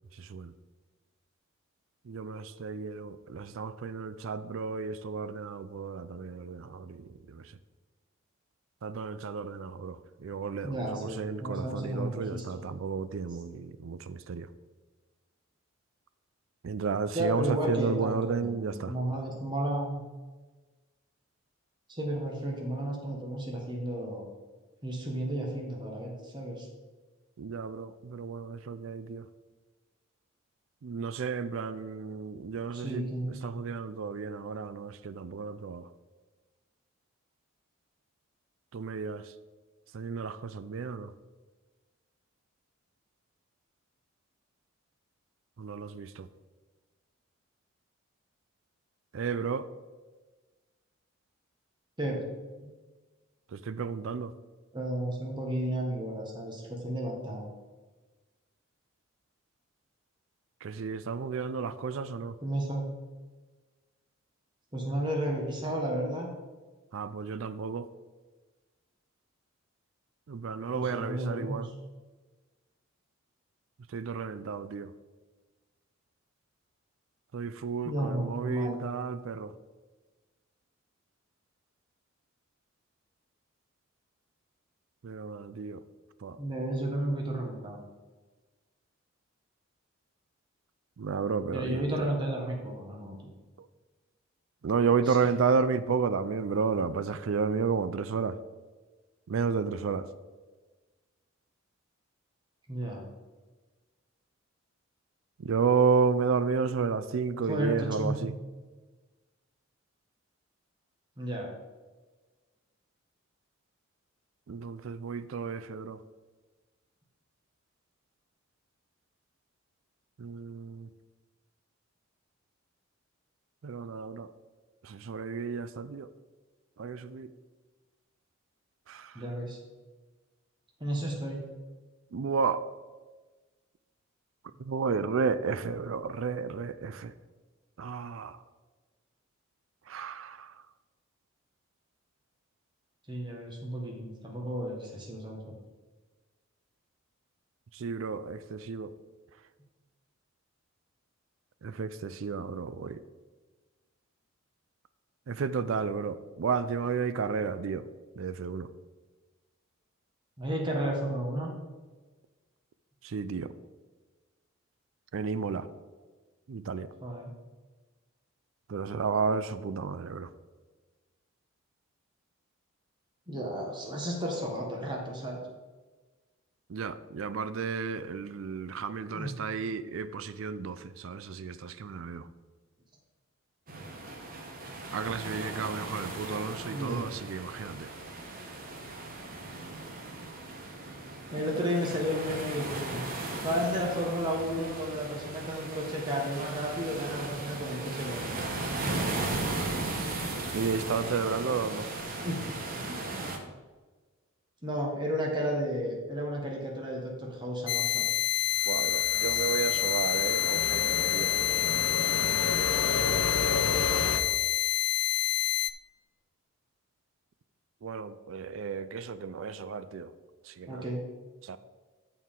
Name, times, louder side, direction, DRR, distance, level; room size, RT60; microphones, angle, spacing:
voice 1, 0.2-0.5 2.1-7.5 8.8-14.5 16.6-18.9 27.4-29.2 30.8-33.1 33.4-35.9 38.7-39.3 39.9-41.1 45.6-46.3 49.1-49.7 53.5-54.3 60.6-62.4 66.9-67.9 70.3-71.7 73.9-74.9 77.3-79.5 85.0-85.8 86.2-86.4 91.0-92.1 94.6-98.4 99.3-100.1 105.4-108.3 114.5-116.0 120.2-120.9 123.6-124.3 124.8-126.1 126.8-127.3 128.9-129.2 132.1-132.6 134.6-137.1 137.8-138.4 139.9-140.5 147.7-148.9 151.6-153.0 155.3-157.9 158.2-158.7 163.0-163.5 165.1-165.7 166.5-166.9 168.7-170.3 176.7-182.3 184.9-187.9 200.5-201.9 208.7-211.3 217.8-220.1 220.5-220.9 221.4-221.6, right 5 dB, 75° right, 14 dB, 0.4 m, -32 dB
voice 2, 10.6-12.6 17.1-20.0 21.9-24.3 24.8-26.7 32.7-33.4 52.0-52.3 52.6-52.7 54.7-57.5 62.4-62.9 64.7-66.3 70.7-71.7 77.8-78.8 86.4-87.8 91.5-93.3 95.1-95.3 102.7-103.0 107.5-108.2 111.2-111.5 129.1-129.6 130.8-131.4 143.1-145.4 160.4-161.5 167.0-167.3 173.3-175.4 179.1-179.4 186.7-187.1 191.3-193.0 193.4-198.5 202.2-202.6 202.9-203.0 204.6-208.0 209.3-209.4 220.7-221.0, right 1 dB, 25° right, -1 dB, 1.6 m, -33 dB
sound 1, 183.7-203.4, right 2 dB, 45° right, 1.2 m, -37 dB
sound 2, 207.7-215.7, left 13 dB, 60° left, 0.3 m, -28 dB
sound 3, 208.6-214.2, left 3 dB, 90° left, 0.8 m, -33 dB
14.0 x 4.6 x 3.8 m, 1.3 s
head